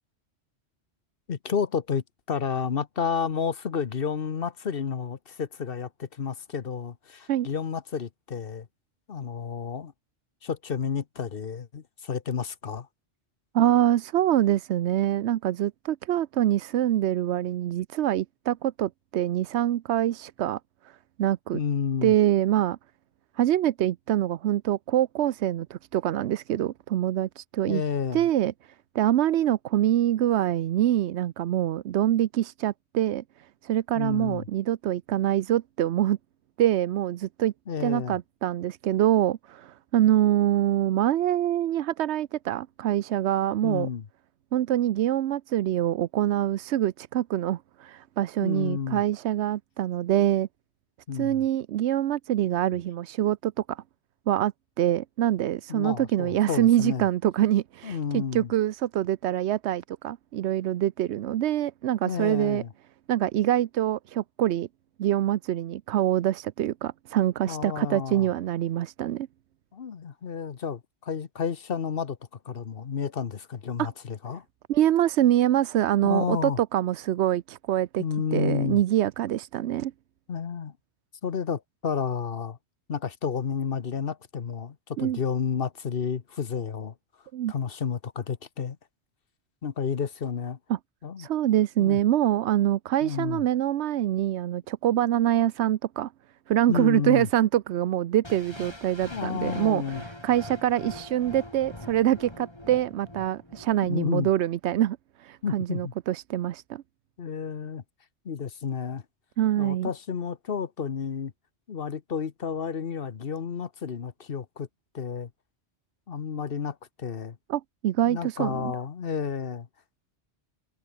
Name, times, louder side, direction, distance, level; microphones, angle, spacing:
voice 1, 1.3-8.7 9.1-9.9 10.4-12.9 21.5-22.1 27.7-28.3 33.9-34.5 37.7-38.2 43.6-44.0 48.4-49.0 51.1-51.4 55.7-57.1 57.8-58.5 62.0-62.7 67.5-68.3 69.7-72.2 72.4-74.4 76.0-76.6 78.0-78.8 80.3-80.7 81.2-82.6 82.9-86.9 87.5-88.8 89.6-90.6 91.0-91.3 91.8-92.0 93.0-93.4 96.7-97.3 99.1-100.0 103.9-104.3 105.4-105.9 107.2-107.8 108.2-109.0 109.6-111.3 111.7-114.7 114.9-115.3 116.1-117.4 118.0-119.7, left 6 dB, 55° left, 1.2 m, -31 dB
voice 2, 13.5-20.6 20.8-20.9 21.2-21.6 22.0-22.8 23.4-27.8 28.1-36.2 36.6-37.5 37.8-43.9 44.5-50.5 51.1-53.8 54.3-62.6 63.1-64.7 65.0-69.3 73.8-73.9 74.7-78.0 78.3-79.9 85.0-85.2 87.3-87.5 90.7-90.8 91.2-96.1 96.5-100.0 100.2-106.8 109.4-109.9 117.5-118.7, right 12 dB, 80° right, 0.9 m, -25 dB
sound 1, 98.2-104.2, left 1 dB, 25° left, 3.5 m, -43 dB
omnidirectional pair, 1.1 m